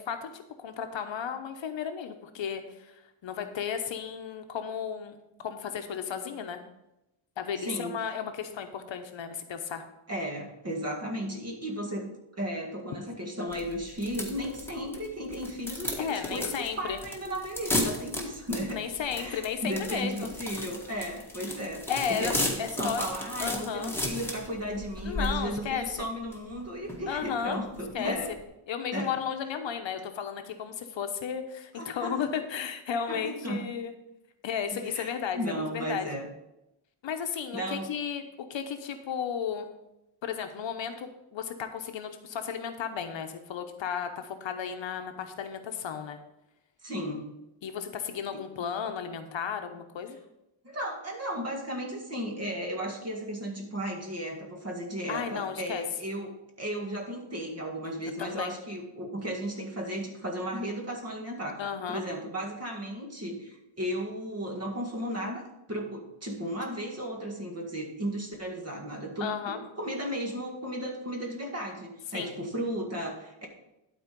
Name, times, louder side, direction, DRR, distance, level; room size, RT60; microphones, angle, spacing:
voice 1, 0.0-2.9 3.2-6.6 7.4-9.8 16.0-17.0 18.7-20.3 21.9-22.3 22.6-23.0 23.4-23.9 25.0-26.1 27.1-27.6 27.9-28.2 28.7-33.9 34.4-36.1 37.0-38.2 38.5-39.7 40.2-46.2 47.6-50.2 55.1-55.8 58.2-58.6 61.6-62.0 69.2-69.6 72.1-72.3, left 7 dB, 65° left, 7 dB, 1.0 m, -34 dB
voice 2, 7.6-8.0 10.1-18.8 19.2-28.3 28.9-29.1 31.7-32.2 33.1-33.6 34.7-36.3 37.5-37.9 46.8-47.3 50.6-61.6 61.9-73.5, equal, 30° right, 1 dB, 1.9 m, -35 dB
sound 1, 13.5-28.4, left 1 dB, 5° left, 1.6 m, -35 dB
11.5 x 4.4 x 5.2 m, 0.90 s
wide cardioid pair, 120°, 49 cm